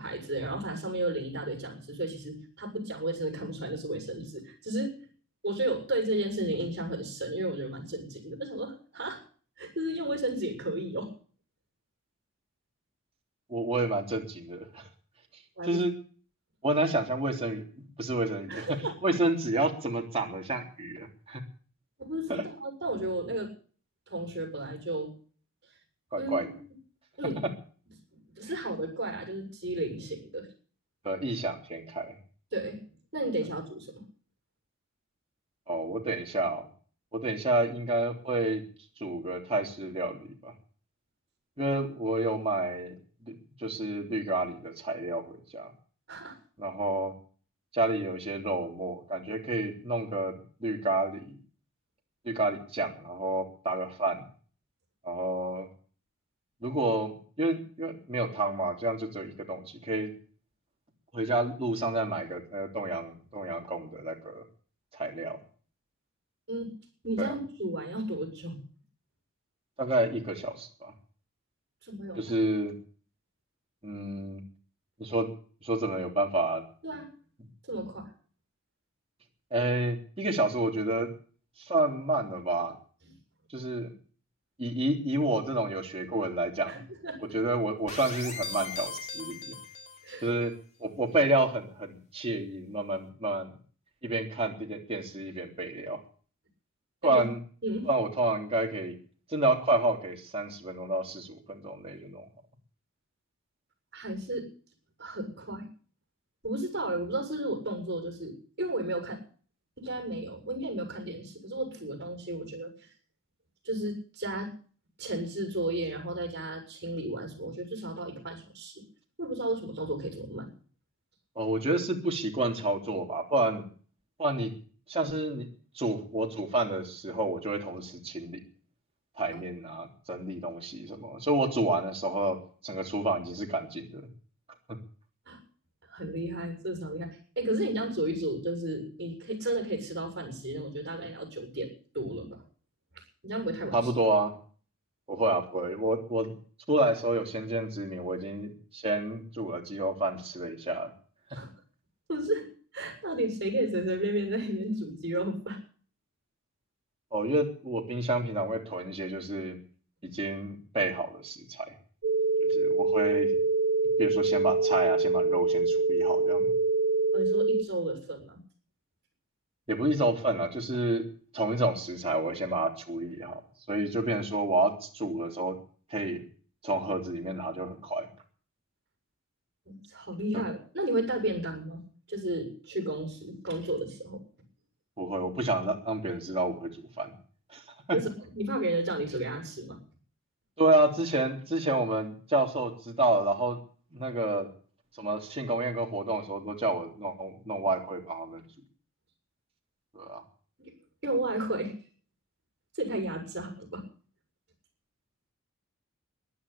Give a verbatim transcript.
牌之类，然后反正上面又淋一大堆酱汁，所以其实他不讲卫生纸看不出来那是卫生纸，只是我觉得我对这件事情印象很深，因为我觉得蛮震惊的，我想说哈，就是用卫生纸也可以哦。我我也蛮震惊的，就是我很难想象卫生不是卫生纸，卫生纸要怎么长得像鱼啊？我不知道，但我觉得我那个同学本来就怪怪的，嗯，是好的怪啊，就是机灵型的，呃，异想天开。对，那你等一下要煮什么？哦，我等一下、哦，我等一下应该会煮个泰式料理吧，因为我有买就是绿咖喱的材料回家，然后家里有一些肉末，感觉可以弄个绿咖喱，绿咖喱酱，然后搭个饭，然后如果因为因为没有汤嘛，这样就只有一个东西，可以回家路上再买个那个冻阳冻阳宫的那个材料。嗯，你这样煮完要多久？大概一个小时吧。怎么有？就是，嗯，你说你说怎么有办法？对啊，这么快？诶，一个小时我觉得算慢了吧，就是以以以我这种有学过的人来讲，我觉得我我算是很慢条斯理的，就是我我备料很很惬意，慢慢慢慢一边看电电视一边备料。不然，不然我通常应该可以，真的要快的话，可以三十分钟到四十五分钟内就弄好。还是很快，我不知道哎，我不知道是不是我动作就是，因为我也没有看，应该没有，我应该也没有看电视。可是我煮的东西，我觉得就是加前置作业，然后再加清理完什么，我觉得至少要到一个半小时。我也不知道为什么动作可以这么慢。哦，我觉得是不习惯操作吧，不然不然你像是你。煮我煮饭的时候，我就会同时清理台面啊，整理东西什么，所以我煮完的时候，整个厨房已经是干净的。很厉害，非常厉害。哎、欸，可是你这样煮一煮，就是你可以真的可以吃到饭时间，我觉得大概要九点多了吧？你这样不会太晚？差不多啊，不会啊，不会。我我出来的时候有先见之明，我已经先煮了鸡肉饭吃了一下了。不是。到底谁可以随随便便在那边煮鸡肉饭？哦，因为我冰箱平常会囤一些就是已经备好的食材，就是我会比如说先把菜啊，先把肉先处理好这样。哦，你说一周的份吗？也不是一周份啊，就是同一种食材，我会先把它处理好，所以就变成说我要煮的时候可以从盒子里面拿就很快。好厉害！那你会带便当吗？就是去公司工作的时候，不会，我不想让让别人知道我会煮饭。为什么？你怕别人叫你煮给他吃吗？对啊，之前之前我们教授知道了，然后那个什么庆功宴跟活动的时候，都叫我弄弄外汇帮他们煮。对啊。用外汇，这也太压榨了吧？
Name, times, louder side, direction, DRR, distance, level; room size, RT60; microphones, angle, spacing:
voice 1, 0.0-4.9 5.4-9.2 9.6-11.1 15.6-15.9 18.5-19.0 22.0-23.5 24.1-25.1 26.2-26.5 27.2-27.4 28.4-30.5 32.5-32.8 33.1-34.0 46.1-46.4 66.5-66.7 67.0-68.6 71.8-72.4 76.8-77.1 77.6-78.1 86.7-87.4 90.0-90.2 97.0-97.2 97.6-97.9 103.9-104.5 105.0-105.7 106.4-109.2 109.8-112.7 113.7-114.5 115.0-118.8 119.2-120.5 125.0-125.1 135.3-135.4 135.9-142.4 143.2-143.9 151.3-151.5 152.1-152.5 152.7-155.6 167.1-168.4 179.7-184.2 187.9-189.8 200.6-200.7 201.0-201.7 202.7-203.8, right 1 dB, 50° right, 5 dB, 7.0 m, -33 dB
voice 2, 13.5-14.9 15.6-15.9 16.6-21.4 22.3-22.4 26.1-26.5 31.0-32.1 35.7-36.7 37.1-38.6 39.0-40.5 41.6-43.0 43.2-45.7 46.6-47.1 47.7-50.3 50.6-51.3 52.2-54.2 55.0-55.7 56.6-60.1 61.1-64.4 64.9-65.4 67.2-67.3 69.8-70.9 72.1-72.7 73.8-74.4 75.0-75.3 75.6-76.6 79.5-81.1 81.6-82.7 83.5-83.9 84.6-86.8 87.3-89.5 90.2-90.5 90.8-93.5 94.0-96.0 97.0-97.4 97.8-98.9 99.3-102.3 121.3-123.6 124.2-124.5 124.9-125.5 125.7-128.4 129.2-132.4 132.6-134.0 143.7-144.3 145.1-146.3 146.7-150.9 157.1-159.6 160.0-161.7 162.4-163.4 164.0-166.5 169.7-171.0 171.3-173.4 173.7-175.6 175.9-176.2 176.6-178.1 180.3-180.4 185.0-186.7 187.0-187.1 187.5-187.6 187.9-188.0 190.6-193.6 193.9-194.5 195.0-198.4 199.9-200.2, right 2 dB, 30° right, 1 dB, 3.4 m, -29 dB
sound 1, 87.9-90.3, left 5 dB, 35° left, 3.2 m, -39 dB
sound 2, 162.0-167.6, right 3 dB, 90° right, 1.3 m, -25 dB
15.0 x 11.0 x 8.4 m, 0.42 s
head